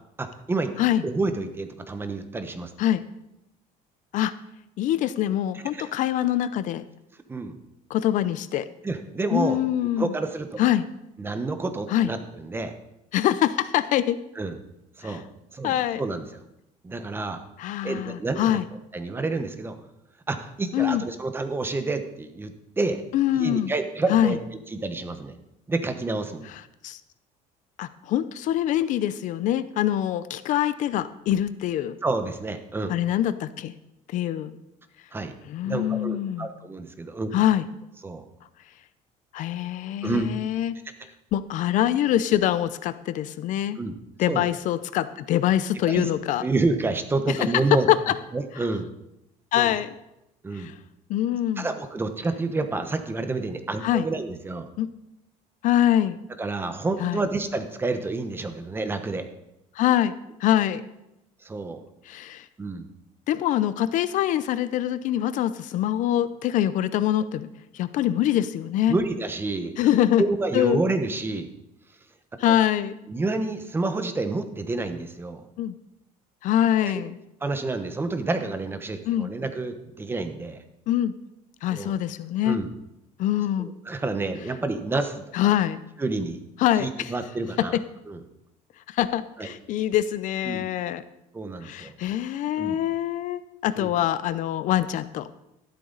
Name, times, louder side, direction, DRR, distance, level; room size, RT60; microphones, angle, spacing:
voice 1, 0.2-0.7 1.0-2.7 5.7-5.9 7.3-7.5 8.8-9.6 10.0-10.6 11.2-12.7 14.4-14.6 15.0-15.3 15.5-16.4 16.8-17.4 17.8-18.6 18.9-19.8 20.3-23.0 23.3-24.4 24.7-25.3 25.7-26.4 32.0-32.9 35.1-35.3 35.6-37.4 38.0-38.2 40.0-40.3 43.8-43.9 44.3-44.5 45.9-46.1 46.4-47.9 48.3-48.9 49.5-49.8 50.4-50.7 51.6-54.7 56.4-59.2 61.4-61.8 62.6-62.9 68.9-69.7 70.2-71.5 72.5-72.6 73.1-75.4 76.8-76.9 77.4-80.6 81.7-82.0 82.4-82.7 83.6-85.5 86.0-86.4 86.8-87.8 88.1-88.2 89.4-89.5 90.4-90.7 91.3-91.9 92.5-92.8 93.8-93.9, right 3 dB, 15° right, 8 dB, 1.0 m, -29 dB
voice 2, 4.8-6.8 7.9-8.7 9.3-10.1 10.6-10.9 11.9-12.1 13.1-14.2 15.0-15.2 15.6-16.0 17.6-18.6 20.7-21.1 23.1-23.7 24.1-24.3 26.8-27.0 27.8-32.0 32.9-33.7 34.1-34.5 35.5-36.5 37.3-37.7 39.3-40.8 41.3-43.8 44.2-46.4 47.4-47.5 47.9-48.1 49.5-49.9 50.5-50.7 51.1-51.7 53.8-54.1 54.8-54.9 55.6-56.2 57.0-57.2 59.7-60.1 60.4-60.8 62.1-62.5 63.3-67.5 67.7-69.0 69.8-70.2 70.5-70.8 72.4-72.9 75.6-75.7 76.4-77.2 79.1-79.3 80.9-81.1 81.6-82.6 83.2-83.7 85.3-85.8 86.6-87.1 87.7-87.8 88.9-91.0 91.6-95.3, left 12 dB, 60° left, 14 dB, 0.6 m, -24 dB
13.5 x 12.0 x 4.0 m, 0.87 s
cardioid pair, 150°, 15 cm